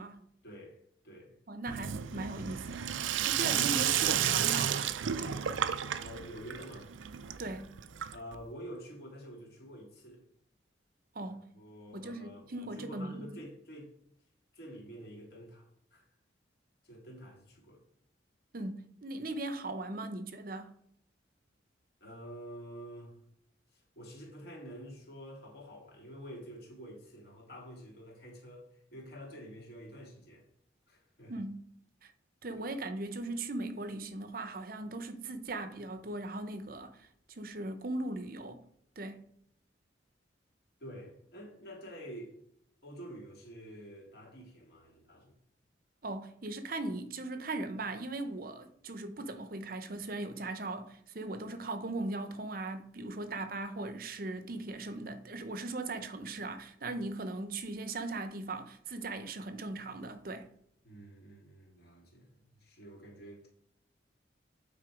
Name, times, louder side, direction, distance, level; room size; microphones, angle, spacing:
voice 1, 0.4-1.3 6.0-6.9 8.1-10.2 11.2-13.9 14.5-15.7 15.9-16.1 16.8-17.8 22.0-23.2 23.7-30.5 30.9-31.3 32.5-32.6 40.8-42.3 42.8-45.3 60.8-63.5, equal, 55° left, 2.8 m, -48 dB
voice 2, 1.5-2.9 3.2-4.9 7.4-7.7 11.1-11.5 11.9-13.4 18.5-20.7 31.3-31.6 32.0-32.1 32.4-38.6 39.0-39.3 46.0-60.5, right 2 dB, 50° right, 0.7 m, -39 dB
Sink (filling or washing), 1.7-8.5, right 9 dB, 85° right, 0.5 m, -32 dB
9.1 x 4.2 x 5.0 m
head